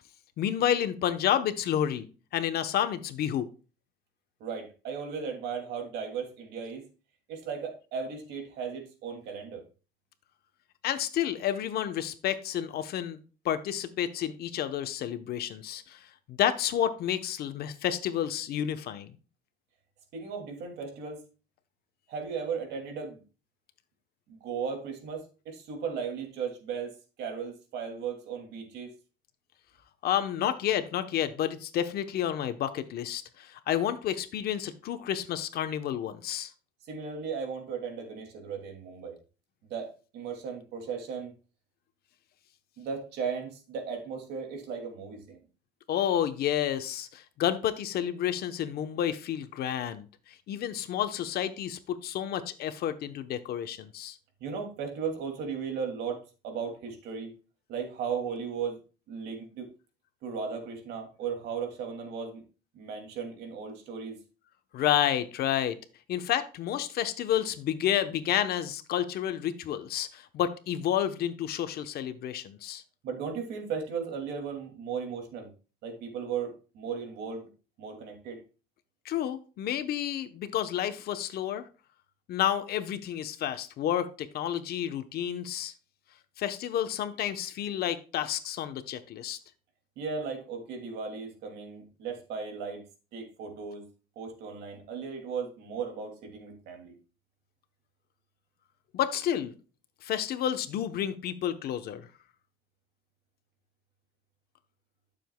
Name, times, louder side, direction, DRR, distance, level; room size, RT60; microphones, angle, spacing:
voice 1, 0.4-2.1 2.3-3.5 10.8-13.2 13.4-19.1 30.0-36.5 45.9-54.2 64.7-65.8 66.1-72.8 79.0-81.6 82.3-85.7 86.4-89.4 98.9-99.5 100.0-102.1, left 10 dB, 65° left, 10 dB, 1.0 m, -30 dB
voice 2, 4.4-6.9 7.3-9.6 20.1-21.2 22.1-23.2 24.3-29.0 36.8-39.2 39.6-41.3 42.8-45.4 54.4-57.3 57.7-58.8 59.1-59.7 60.2-62.4 62.7-64.2 73.0-75.5 75.8-77.5 77.8-78.4 90.0-92.8 93.1-93.8 94.2-96.9, right 6 dB, 80° right, 3 dB, 2.5 m, -36 dB
12.5 x 6.9 x 2.3 m, 0.34 s
cardioid pair, 110°, 17 cm